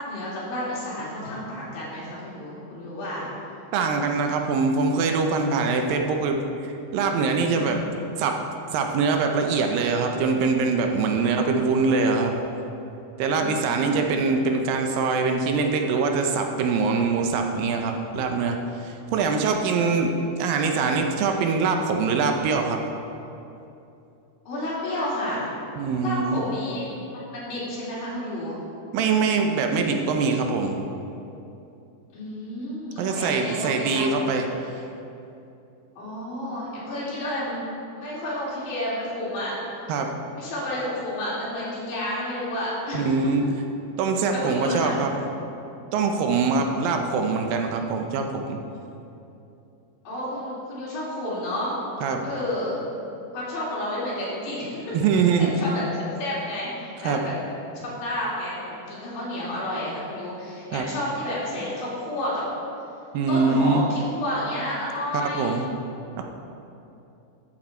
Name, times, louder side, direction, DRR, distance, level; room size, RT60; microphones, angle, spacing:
voice 1, 0.0-3.3 7.5-7.7 11.2-11.4 13.3-14.1 19.7-19.9 24.5-25.7 26.0-26.9 27.3-28.5 32.1-34.1 36.0-37.6 38.0-39.5 40.3-43.1 44.3-45.0 46.6-47.0 50.0-51.8 52.2-52.8 53.3-55.8 56.2-57.3 57.8-62.4 63.3-65.5, left 1 dB, 80° left, -8 dB, 4.7 m, -31 dB
voice 2, 3.7-7.8 8.2-8.4 8.7-12.4 13.2-20.1 20.4-22.8 25.8-26.4 28.9-30.8 33.0-34.8 39.9-40.1 42.9-43.5 44.0-45.2 45.9-48.6 52.0-52.2 54.9-55.5 57.0-57.2 60.7-60.9 63.1-63.8 65.1-65.7 66.2-66.3, right 4 dB, 80° right, 4 dB, 2.4 m, -23 dB
13.5 x 7.2 x 4.3 m, 2.8 s
omnidirectional pair, 4.2 m